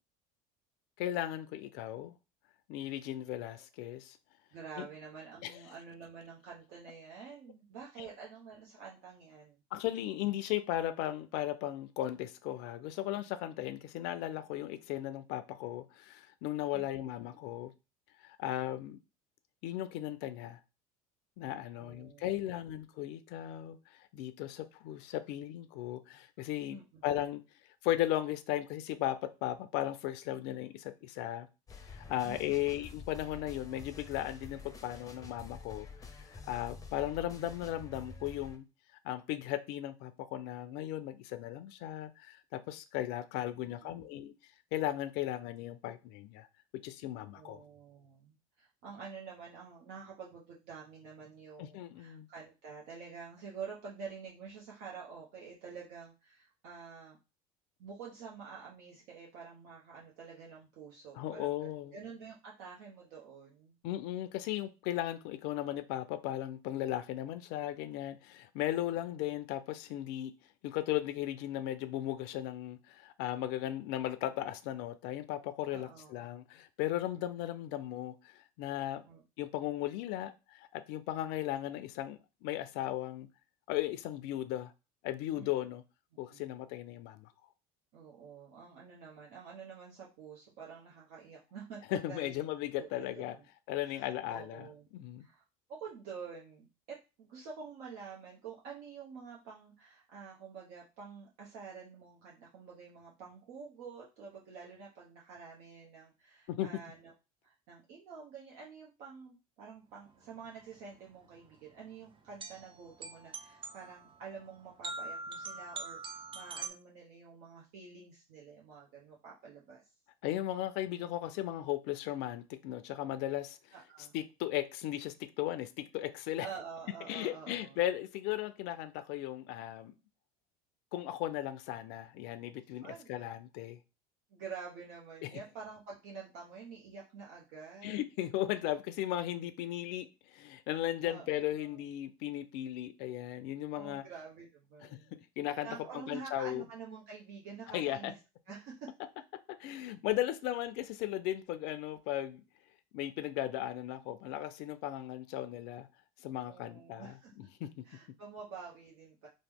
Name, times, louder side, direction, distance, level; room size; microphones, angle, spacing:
voice 1, 1.0-2.2 2.7-4.2 4.8-4.9 5.4-5.6 9.7-17.7 18.2-19.0 19.6-20.6 21.4-27.4 27.8-31.5 31.9-35.9 36.3-38.7 39.0-44.3 44.7-46.5 46.8-47.6 51.6-52.3 61.2-62.0 63.8-70.3 70.6-79.0 79.4-83.3 83.7-84.7 85.0-85.8 86.2-87.3 91.9-93.4 93.7-94.7 94.9-95.3 106.5-106.7 120.2-123.6 124.1-126.5 127.1-130.0 130.9-133.8 135.2-135.3 137.8-144.0 144.8-145.0 145.4-145.7 146.1-146.6 147.7-148.1 149.5-152.4 152.9-155.9 156.2-157.8, left 13 dB, 65° left, 0.4 m, -36 dB
voice 2, 4.5-9.6 16.7-16.8 21.7-22.5 26.7-27.0 32.2-32.8 43.8-44.1 47.3-57.2 57.8-63.7 68.8-69.0 75.7-76.2 79.0-79.2 85.4-85.5 86.3-86.6 87.9-92.4 92.7-93.4 93.8-94.9 95.2-95.4 95.7-107.1 107.4-119.8 123.7-124.1 126.4-127.8 132.8-133.1 134.3-138.0 141.0-141.8 143.7-145.1 145.6-148.2 148.5-148.9 156.4-157.3 157.8-159.3, right 6 dB, 65° right, 0.8 m, -48 dB
sound 1, 31.7-38.6, left 4 dB, 20° left, 0.6 m, -49 dB
sound 2, 110.2-116.7, right 4 dB, 30° right, 0.6 m, -44 dB
3.0 x 2.0 x 3.4 m
hypercardioid pair, 80°, 18 cm